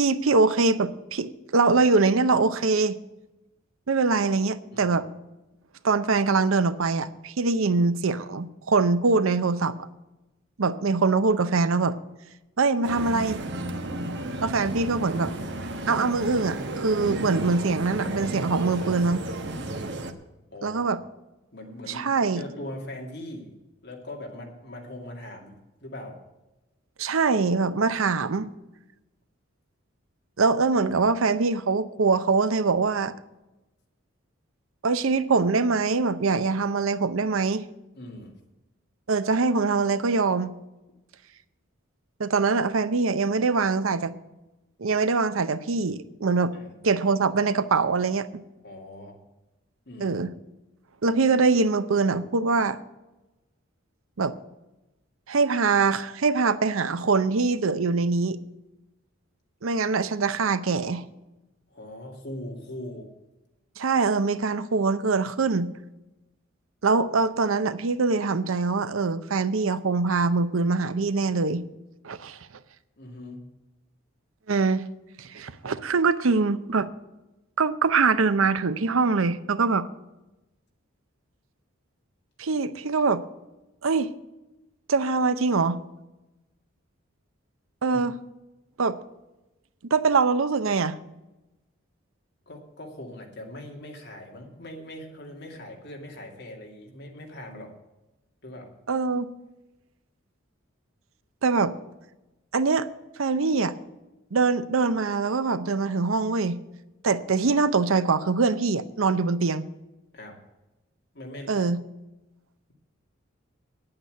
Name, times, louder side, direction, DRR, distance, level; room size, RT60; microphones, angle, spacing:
voice 1, 0.0-2.9 3.9-5.0 5.8-9.7 10.6-12.0 12.6-13.4 14.4-15.3 15.9-19.2 20.6-21.0 21.9-22.4 27.0-28.5 30.4-33.1 34.8-37.6 39.1-40.5 42.2-44.1 44.8-46.5 46.8-48.3 50.0-50.3 51.0-52.8 54.2-54.4 55.3-58.4 59.6-61.0 63.8-65.7 66.8-71.6 72.0-72.4 74.5-74.9 75.2-76.9 77.6-79.9 82.4-83.2 83.8-84.1 84.9-85.8 87.8-88.2 88.8-89.0 89.9-91.0 98.9-99.3 101.4-101.8 102.5-102.9 103.2-103.7 104.3-106.6 107.0-109.6 111.5-111.8, right 4 dB, 70° right, 13 dB, 0.6 m, -23 dB
sound 1, 12.8-20.1, right 2 dB, 55° right, 1.1 m, -33 dB
voice 2, 21.5-23.5 23.8-26.2 37.9-38.4 46.5-46.7 48.6-49.2 49.9-50.2 61.7-63.1 73.0-73.5 87.8-88.0 92.5-97.8 98.4-98.7 110.1-110.4 111.1-111.6, left 1 dB, 50° left, 1 dB, 2.4 m, -41 dB
9.7 x 8.8 x 7.8 m, 1.0 s
head